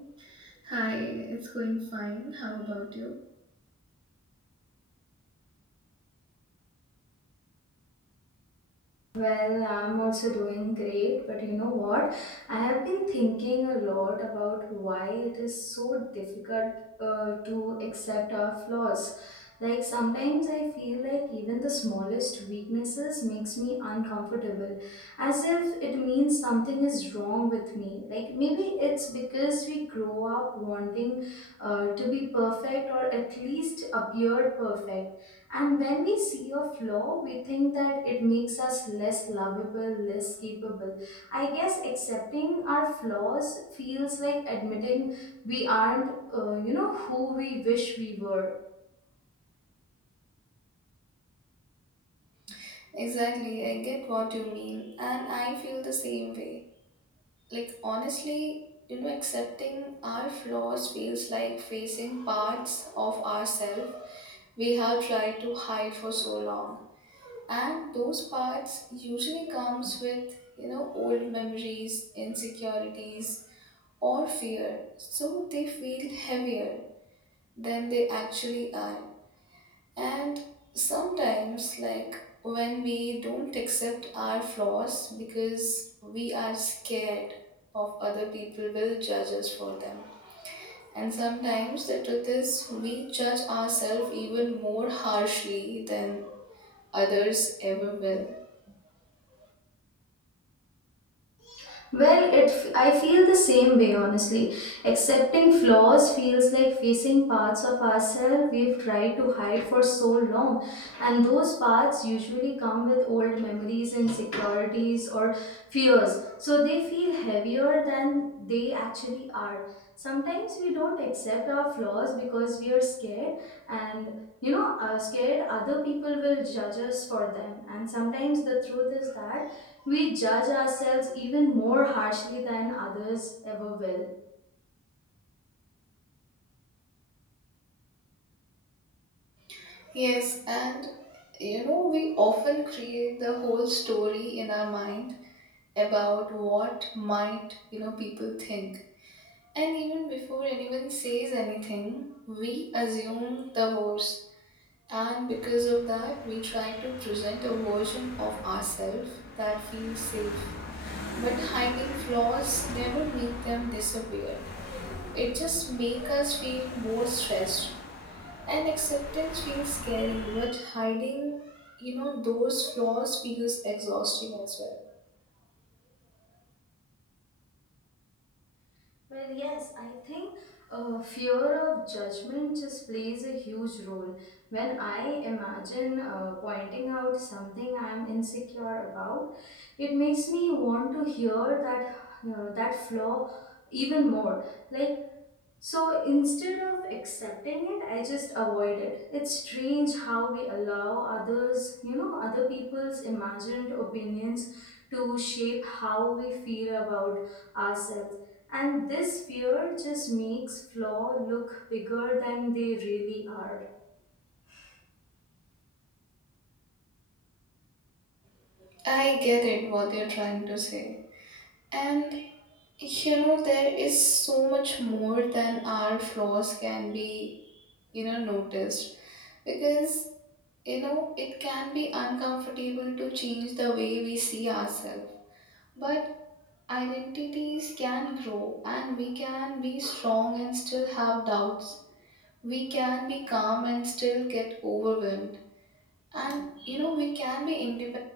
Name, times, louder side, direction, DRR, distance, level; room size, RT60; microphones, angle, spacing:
voice 1, 0.3-3.2 52.5-56.6 57.5-58.6 58.9-66.8 67.1-70.2 70.6-73.7 74.0-76.8 77.6-79.0 80.0-80.4 80.7-82.1 82.4-87.3 87.7-98.4 139.5-145.5 145.8-147.4 147.7-154.2 154.9-167.7 168.0-174.8 218.8-222.3 222.8-227.5 227.9-230.0 230.6-235.2 235.8-236.1 236.7-241.8 242.4-245.3 246.1-248.0, right 1 dB, 25° right, -3 dB, 0.6 m, -31 dB
voice 2, 9.1-16.7 17.0-48.5 101.4-119.6 120.0-124.1 124.4-134.1 179.1-180.3 180.7-193.4 193.7-194.4 194.7-194.9 195.6-208.1 208.5-213.6 214.5-214.7, left 1 dB, 65° left, -5 dB, 1.0 m, -28 dB
sound 1, 155.3-170.5, left 2 dB, 45° left, 0.4 m, -40 dB
2.5 x 2.2 x 3.3 m, 0.83 s
head